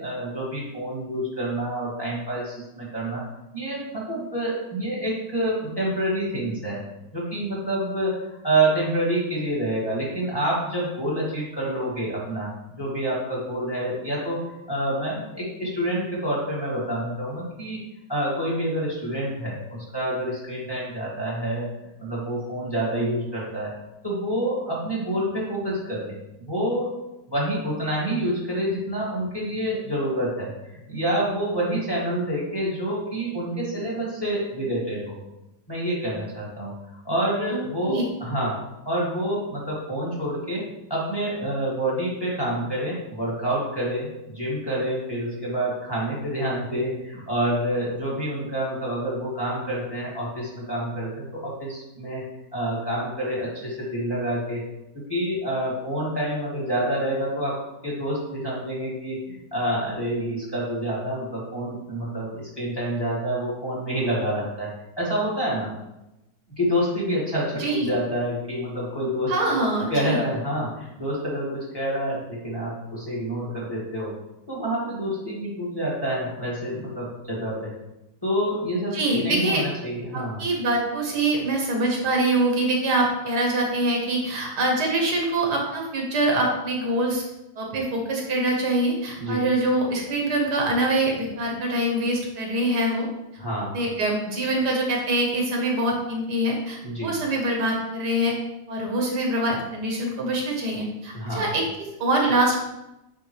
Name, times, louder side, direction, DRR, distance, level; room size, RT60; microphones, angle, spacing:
voice 1, 0.0-3.2 3.5-6.8 7.1-17.8 18.1-23.7 24.0-26.1 26.4-26.9 27.3-35.2 35.7-36.7 37.0-38.6 38.9-40.6 40.9-52.2 52.5-54.6 54.9-64.7 65.0-65.7 66.6-69.6 69.9-74.2 74.5-77.7 78.2-79.0 79.2-80.4 89.2-89.4 93.4-93.7 96.8-97.1 101.1-101.5, right 1 dB, 15° left, -5 dB, 1.7 m, -27 dB
voice 2, 37.5-38.0 67.6-67.9 69.3-70.2 78.9-79.6 80.1-87.2 87.6-93.1 93.7-98.3 98.7-102.6, right 1 dB, 70° right, 0 dB, 1.6 m, -24 dB
7.9 x 3.7 x 3.2 m, 0.93 s
omnidirectional pair, 1.9 m